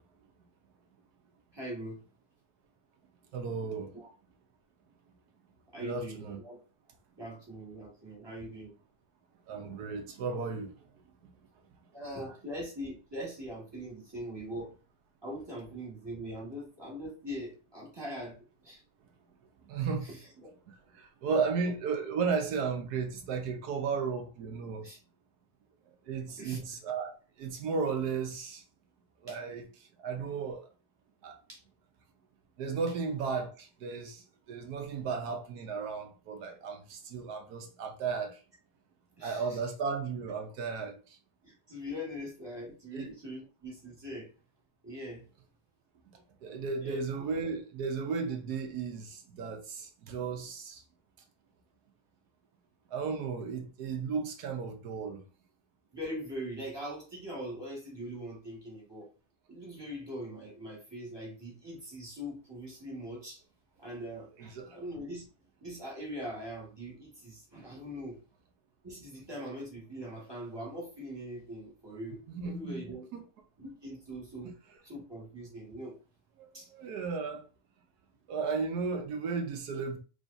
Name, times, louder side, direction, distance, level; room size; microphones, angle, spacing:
voice 1, 1.5-2.0 3.9-4.1 5.7-6.6 7.2-8.7 11.9-14.7 15.2-18.8 20.1-20.2 20.4-20.5 24.8-25.0 26.4-26.6 29.3-29.4 31.5-31.6 39.2-39.6 41.4-44.3 44.8-45.2 46.8-47.2 55.9-59.1 59.5-63.4 63.8-65.3 65.6-68.2 68.8-73.0 73.6-74.5 74.8-76.0 76.5-76.7, equal, 15° right, 1.8 m, -42 dB
voice 2, 3.3-3.9 5.8-6.4 9.5-10.7 19.7-20.1 20.9-24.9 26.1-28.6 29.2-29.7 30.0-30.6 31.2-31.4 32.6-38.4 39.2-41.0 42.9-43.1 46.4-50.8 52.9-55.2 64.4-64.8 72.3-72.8 73.1-73.2 76.4-77.4 78.3-80.0, right 5 dB, 80° right, 1.4 m, -34 dB
4.9 x 3.7 x 2.6 m
omnidirectional pair, 1.7 m